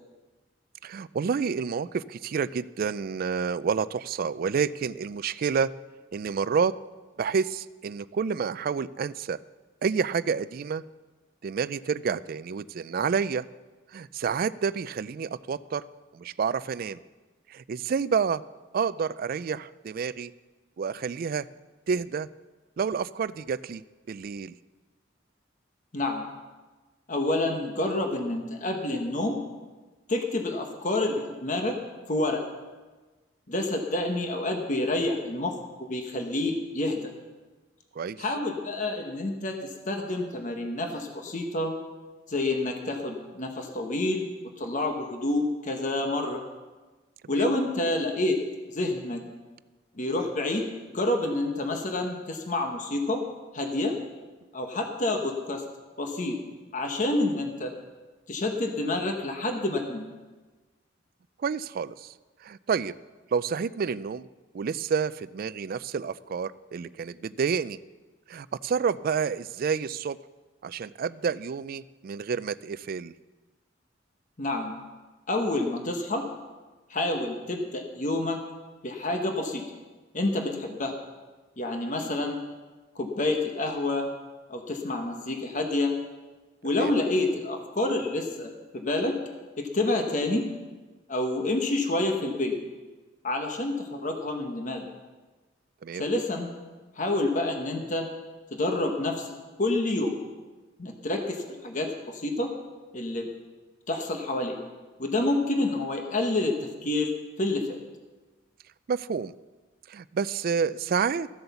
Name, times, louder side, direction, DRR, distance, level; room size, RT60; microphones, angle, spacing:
voice 1, 0.8-5.7 6.1-6.7 7.2-9.4 9.8-10.8 11.4-13.4 13.9-15.8 16.1-17.0 17.5-18.4 18.7-20.3 20.8-21.5 21.9-22.3 22.8-24.5 38.0-38.2 47.3-47.5 61.4-62.1 62.4-62.9 63.3-64.3 64.5-67.8 68.3-70.2 70.6-73.1 86.8-87.0 95.8-96.0 108.9-109.3 109.9-111.3, right 6 dB, 50° right, 17 dB, 0.3 m, -29 dB
voice 2, 25.9-26.2 27.1-29.3 30.1-31.8 32.1-32.4 33.5-35.5 35.8-37.1 38.2-41.8 42.3-44.2 44.6-46.4 47.3-48.4 48.7-49.2 50.0-50.6 50.9-53.2 53.5-53.9 54.5-55.6 56.0-56.4 56.7-57.7 58.3-60.0 74.4-74.7 75.3-76.2 76.9-78.4 78.8-79.6 80.1-80.9 81.6-82.4 82.9-84.1 84.5-86.0 86.6-89.2 89.6-90.4 91.1-92.6 93.2-94.9 96.0-96.5 97.0-98.1 98.5-99.2 99.6-100.2 100.8-102.5 102.9-103.3 103.9-104.6 105.0-107.8, left 2 dB, 40° left, 3 dB, 1.2 m, -28 dB
13.5 x 7.9 x 7.0 m, 1.2 s
head